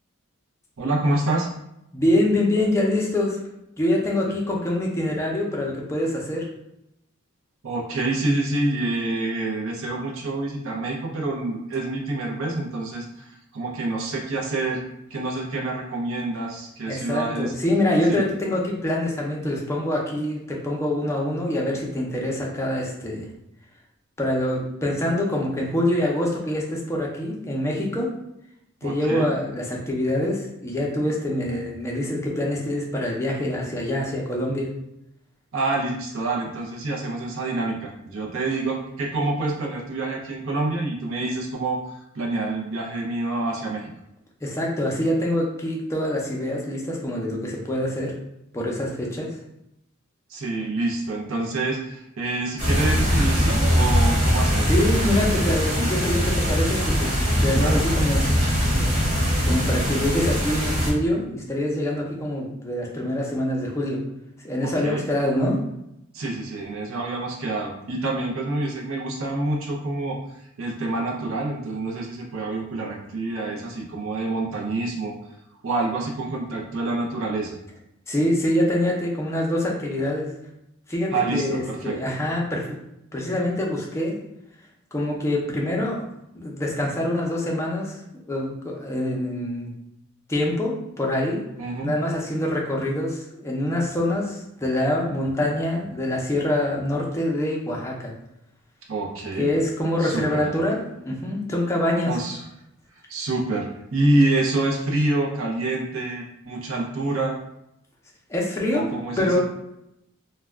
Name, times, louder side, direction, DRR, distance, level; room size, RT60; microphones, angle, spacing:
voice 1, 0.8-1.5 7.6-14.8 15.1-17.5 18.1-18.2 28.8-29.3 35.5-43.9 50.3-54.7 55.8-55.9 57.5-57.8 60.0-60.1 64.6-65.1 66.1-75.1 75.6-77.6 81.1-81.9 91.6-91.9 98.9-99.5 100.0-100.4 102.1-102.4 103.1-103.7 103.9-107.3 108.7-109.4, right 2 dB, 70° right, -2 dB, 0.5 m, -27 dB
voice 2, 1.9-3.4 3.8-6.4 16.8-23.3 24.2-28.1 28.8-34.7 44.4-48.1 48.5-49.3 54.6-57.1 57.4-58.2 58.6-58.8 59.4-64.0 64.4-65.6 78.1-80.3 80.9-82.8 83.1-84.2 84.9-86.0 86.3-88.0 88.3-89.7 90.3-91.4 91.8-98.1 99.4-102.2 108.3-108.8 109.2-109.4, left 1 dB, 15° left, -2 dB, 0.5 m, -25 dB
sound 1, 52.6-60.9, equal, 35° right, 0.9 m, -21 dB
2.3 x 2.1 x 3.4 m, 0.83 s
head